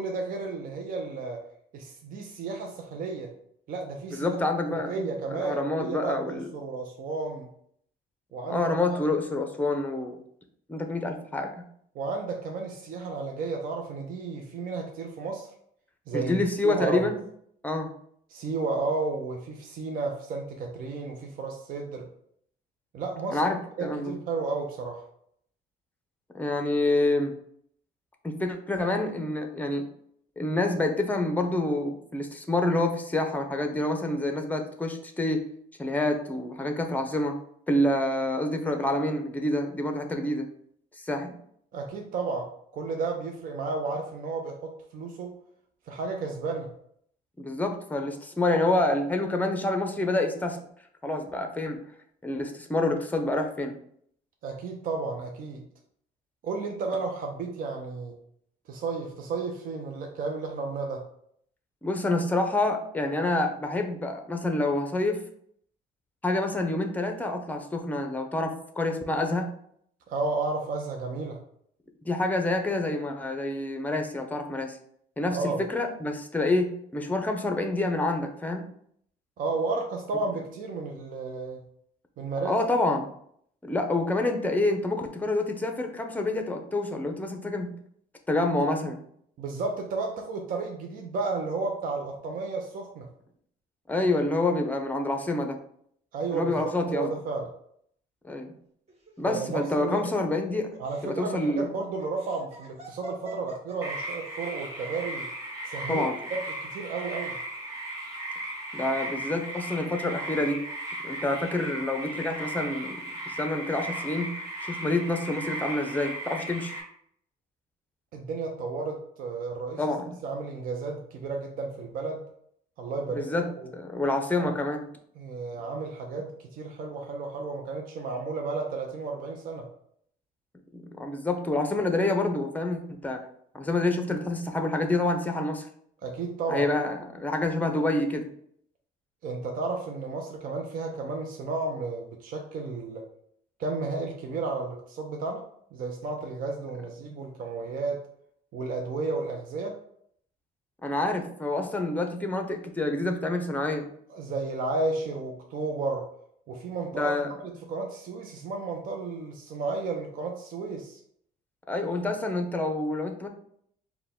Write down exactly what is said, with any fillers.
ده غير اللي هي ال- الس- دي السياحة الساحلية، لا ده في بالظبط، سياحة عندك بقى تاريخية كمان الأهرامات اللي هي بقى بقى وال الأقصر وأسوان، وعندك أهرامات والأقصر وأسوان، وعندك مية ألف حاجة. وعندك كمان السياحة العلاجية. تعرف إن دي في منها كتير في مصر، مش دي زي اللي في سيوة سيوة تقريبا؟ اه. سيوة اه وفي في سينا في سانت كاترين وفي في راس سدر. لا أنا مصر عارف فيها حاجات الكلام كتير ده. حلوة أوي بصراحة. يعني الفكرة كمان إن يعني الناس بقت تفهم برضو في الاستثمار اللي هو في السياحة والحاجات دي، اللي هو مثلا زي الناس بقت تخش تشتري شاليهات وحاجات كده في العاصمة، في ال- قصدي في العلمين الجديدة دي، برضو حتة جديدة في الساحل. أكيد طبعا كل ده بيفرق معاه، وعارف إن هو بيحط فلوسه في حاجة كسبانة. بالظبط، فالاستثمار يعني هو الحلو كمان، الشعب المصري بدأ يستثمر خلاص، بقى فهم الاستثمار والاقتصاد بقى رايح فين. أكيد طبعا أكيد. قول لي أنت بقى، لو حبيت يعني تصيف تصيف فين من الكلام اللي إحنا قلناه ده؟ بص أنا الصراحة يعني أنا بحب مثلا لو هصيف حاجة مثلا يومين تلاتة أطلع السخنة، لو تعرف قرية اسمها أزهى. أه أعرف أزهى جميلة. دي حاجة زيها كده زي ما زي مراسي، لو تعرف مراسي، هي نفس أه الفكرة، بس تبقى إيه مشوار خمسة وأربعين دقيقة من عندك، فاهم؟ أه وأرخص طبعا بكتير من ال من اه مراسي. طبعا. لا وكمان انت ايه، انت ممكن تقرر دلوقتي تسافر خمسة وأربعين دقيقة تبقى توصل، لو انت مثلا ساكن في التجمع مثلا. بالظبط، أنت بقى بتاخد الطريق الجديد بقى اللي هو بتاع القطامية السخنة. ايوه اللي هو بيبقى من عند العاصمة ده، اللي أيوه هو بيبقى بالظبط وسطي هو ده قصدي. فعلا. ايوه. بس يعني فانت عايزين نقول خمسة وأربعين دقيقة على تبقى فكرة، من الحاجات توصل. برضو اللي رفع في الاقتصاد الفترة الأخيرة إنشاء الطرق والكباري، سهلت طبعا. حاجات كتير أوي أوي. ده بالذات اصلا الفترة الأخيرة دي، انت فاكر لو جيت رجعت مثلا في الزمن كده عشر سنين، شوف مدينة نصر ومصر كانت عاملة ازاي، ما تعرفش تمشي. الدنيا اتطورت، آه، الرئيس طبعا. السيسي عامل إنجازات كبيرة جدا في البلد، الله يبارك بالذات له. والعاصمة كمان. آه، عامل حاجات كتير حلوة حلوة حلوة ما كانتش معمولة بقالها ثلاثين و40 سنة. بالظبط، والعاصمة الإدارية برضو فاهم انت، العاصمة الإدارية شفت اللي السحاب والحاجات دي، طبعا سياحة لمصر. أكيد طبعا. هيبقى حاجة شبه دبي كده. أنت تعرف إن مصر كمان فيها كمان صناعة م- بتشكل كم هائل كبير على الاقتصاد بتاعنا، زي صناعة الغزل والنسيج والكيماويات والأدوية والأغذية. أنا عارف، هو أصلا دلوقتي في مناطق كتير جديدة بتتعمل صناعية. زي العاشر واكتوبر، وفي منطقة ده اتعملت في قناة السويس اسمها المنطقة الصناعية لقناة السويس. أيوة، وأنت أصلا أنت لو لو أنت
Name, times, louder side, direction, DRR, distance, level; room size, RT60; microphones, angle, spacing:
voice 1, 0.0-1.5 1.7-3.3 3.7-4.4 4.7-7.5 8.3-9.0 11.9-15.5 16.1-17.1 18.3-22.1 22.9-23.5 23.8-25.1 41.7-45.4 45.9-46.7 54.4-55.7 56.4-58.1 58.7-61.1 70.1-71.4 75.3-75.6 79.4-81.6 82.2-82.5 89.4-93.1 96.1-96.5 96.9-97.5 99.2-100.0 100.8-105.3 105.6-107.4 118.1-119.8 120.2-122.2 122.8-123.7 124.4-124.5 125.2-129.7 136.0-136.7 139.2-143.0 143.6-148.1 148.5-149.8 154.1-156.1 156.5-157.1 157.4-161.0, right 3 dB, 55° right, 2 dB, 0.6 m, -33 dB
voice 2, 4.1-6.5 8.5-10.2 10.7-11.6 16.1-17.2 17.6-17.9 23.3-24.1 26.3-27.4 28.2-29.8 30.4-35.4 35.8-37.4 37.7-40.5 41.0-41.4 47.4-50.6 51.0-51.8 52.2-53.8 61.8-65.2 66.2-69.5 72.0-74.8 75.2-78.7 82.4-83.1 83.6-87.7 88.3-89.0 93.9-95.6 96.3-97.1 98.2-98.5 99.2-100.7 101.0-101.7 105.9-106.2 108.7-110.6 111.0-114.3 114.6-116.8 119.8-120.2 123.1-123.5 123.7-124.9 130.7-133.2 133.5-135.7 136.5-138.3 150.8-153.9 156.9-157.3 161.7-163.3, left 2 dB, 10° left, 4 dB, 0.6 m, -27 dB
Laughter, 98.9-104.3, right 1 dB, 40° right, 1.1 m, -46 dB
sound 1, 103.8-116.8, right 1 dB, 20° right, 1.3 m, -36 dB
4.4 x 2.2 x 3.5 m, 0.66 s
cardioid pair, 110°, 17 cm